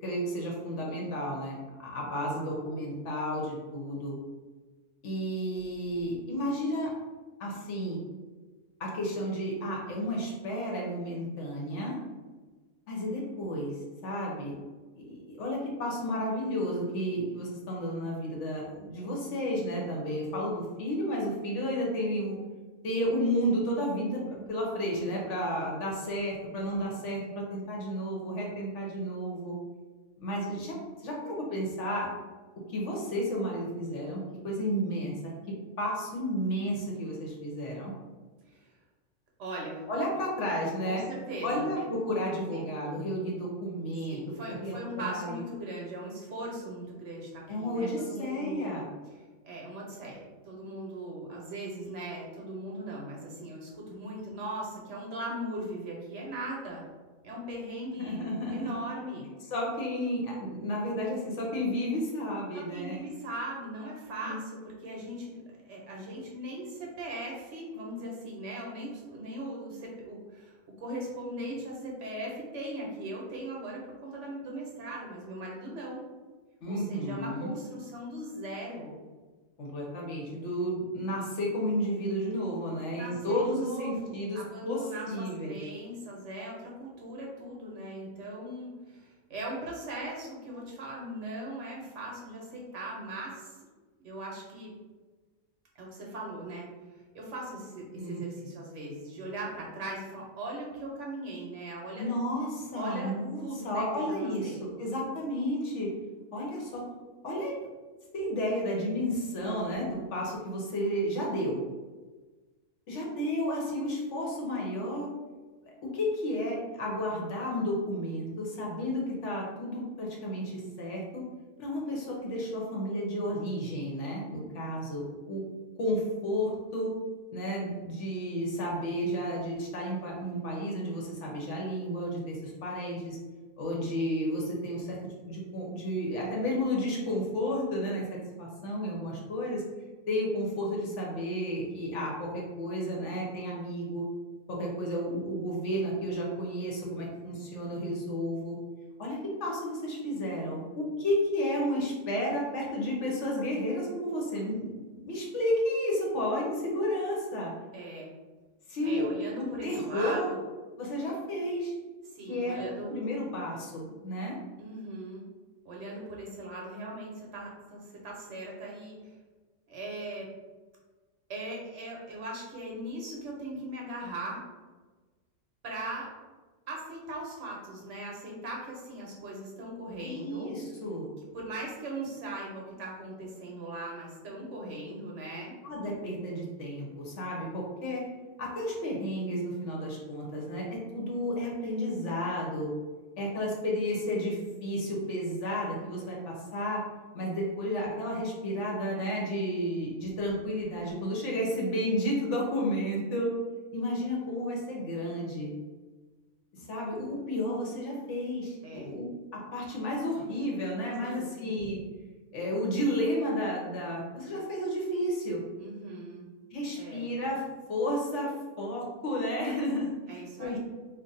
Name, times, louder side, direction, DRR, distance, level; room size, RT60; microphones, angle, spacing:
voice 1, 0.0-4.2 5.0-6.9 7.4-8.0 8.8-12.0 12.9-13.7 14.0-14.5 15.0-22.3 22.8-29.5 30.2-30.8 31.0-32.1 32.7-35.3 35.8-37.9 39.9-41.0 41.4-44.2 44.5-45.4 47.5-48.8 58.0-58.7 59.5-63.1 64.2-64.4 76.6-77.5 79.6-85.6 98.0-98.6 102.0-105.9 106.3-106.8 107.2-107.5 108.1-111.6 112.9-115.1 115.6-121.2 121.6-125.4 125.8-126.9 127.3-133.2 133.6-135.0 135.3-139.6 140.1-144.1 144.5-148.6 149.0-157.5 158.7-159.1 159.4-160.3 160.8-161.7 162.2-164.4 180.0-181.1 185.6-188.0 188.4-192.7 193.2-196.8 197.1-203.3 203.7-205.5 206.5-209.1 209.3-211.8 212.3-215.4 216.5-217.4 217.7-218.3 218.6-220.6, equal, 65° left, -2 dB, 1.0 m, -32 dB
voice 2, 39.4-39.8 40.8-41.8 42.5-42.6 44.1-48.7 49.1-56.9 57.2-59.3 62.5-76.0 76.7-78.9 83.0-93.6 94.0-94.7 95.8-96.7 97.1-102.1 102.7-103.1 103.4-104.2 104.4-104.6 157.7-158.1 158.8-160.4 162.1-162.9 164.6-165.2 165.6-169.1 169.7-170.3 171.3-174.4 175.6-176.1 176.7-180.5 181.3-185.5 208.6-208.9 211.0-211.4 215.6-216.3 216.8-217.1 220.1-220.6, right 1 dB, 65° right, -2 dB, 1.0 m, -39 dB
2.5 x 2.5 x 3.9 m, 1.3 s
omnidirectional pair, 1.4 m